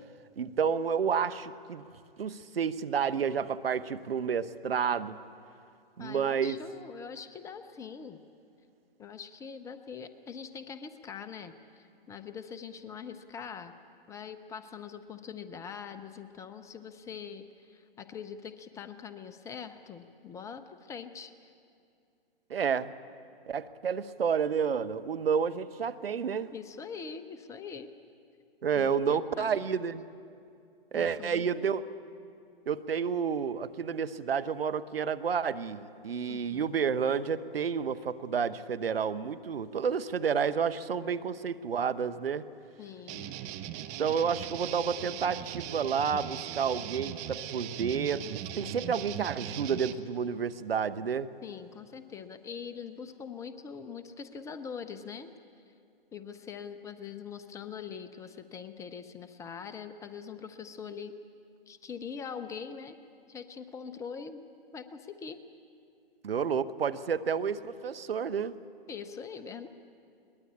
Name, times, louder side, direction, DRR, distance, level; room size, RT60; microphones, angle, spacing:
voice 1, 0.4-1.8 2.2-5.2 6.0-6.6 22.5-22.9 23.5-26.5 28.6-30.0 30.9-31.8 32.7-42.5 43.7-51.3 66.2-68.5, right 6 dB, 70° right, 12 dB, 1.1 m, -30 dB
voice 2, 6.0-8.2 9.0-13.7 14.1-21.5 26.5-27.9 28.8-29.6 30.9-31.7 36.3-36.7 42.8-43.3 51.4-55.3 56.1-61.1 61.7-63.0 63.3-64.4 64.7-65.4 68.9-69.7, left 6 dB, 10° left, 10 dB, 0.5 m, -43 dB
sound 1, 43.1-49.9, right 11 dB, 25° right, 0.9 m, -39 dB
22.0 x 20.0 x 8.6 m, 2.5 s
figure-of-eight pair, 125°, 30 cm